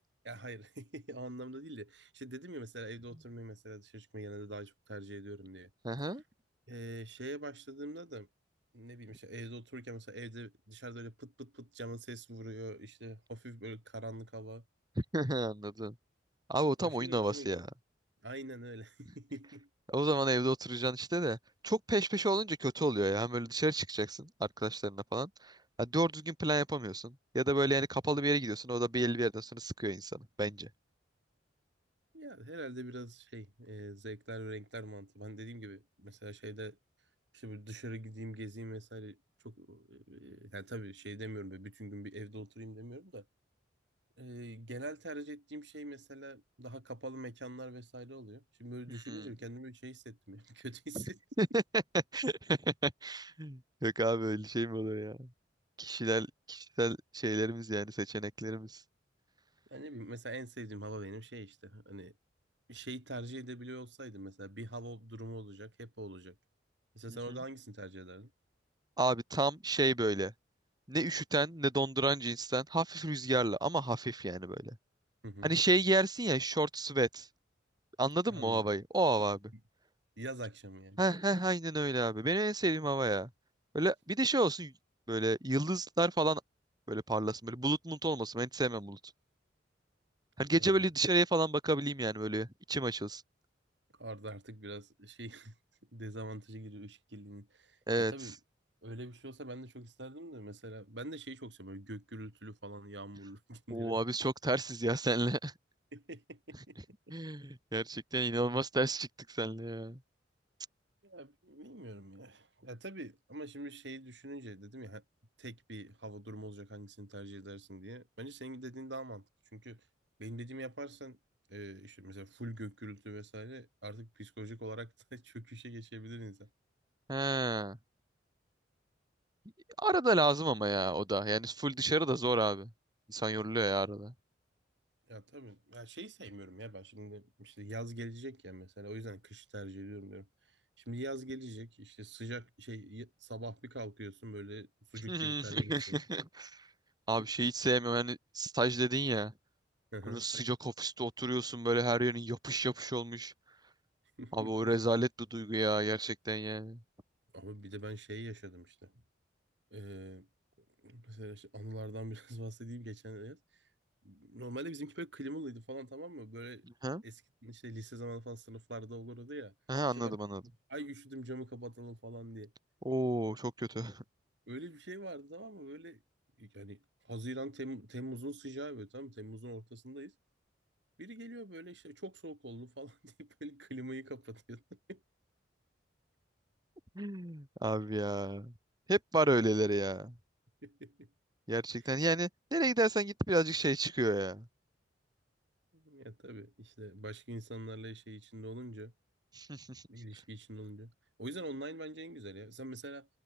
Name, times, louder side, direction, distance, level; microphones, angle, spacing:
voice 1, 0.2-5.7 6.0-6.2 6.7-8.3 8.7-14.6 16.8-17.6 18.2-19.7 32.1-36.8 37.3-39.2 39.4-43.3 44.2-51.2 59.7-62.1 62.7-66.4 67.0-68.3 75.2-75.5 78.3-78.7 80.2-81.0 90.6-90.9 94.0-95.5 95.9-98.4 98.8-104.0 105.9-106.8 111.0-115.0 115.4-119.3 119.5-119.8 120.2-121.2 121.5-126.5 135.1-140.3 140.8-146.0 147.4-147.5 149.9-150.3 154.2-154.7 157.3-158.9 159.7-160.3 160.8-163.4 164.0-166.6 167.0-169.5 169.9-170.2 170.7-172.5 174.5-176.0 176.4-176.8 177.0-180.1 181.0-185.0 190.6-191.1 191.8-191.9 195.7-198.9 199.9-200.9 201.2-203.1, right 1 dB, 70° right, 7.0 m, -44 dB
voice 2, 5.8-6.2 15.1-15.9 16.5-17.7 19.9-21.4 21.6-25.3 25.8-30.7 49.1-49.3 51.4-55.3 55.8-58.8 69.0-70.3 70.9-74.8 75.4-77.3 78.0-79.5 81.0-83.3 83.7-84.7 85.1-86.4 86.9-89.0 90.4-93.2 97.9-98.1 103.7-105.5 107.1-110.0 127.1-127.8 129.8-132.7 133.1-134.1 145.1-146.5 147.1-149.3 150.1-153.3 154.3-156.8 166.8-167.0 169.7-170.4 172.8-174.0 187.0-188.5 188.9-190.1 191.5-194.4 199.3-199.8, right 2 dB, 20° right, 4.4 m, -31 dB
head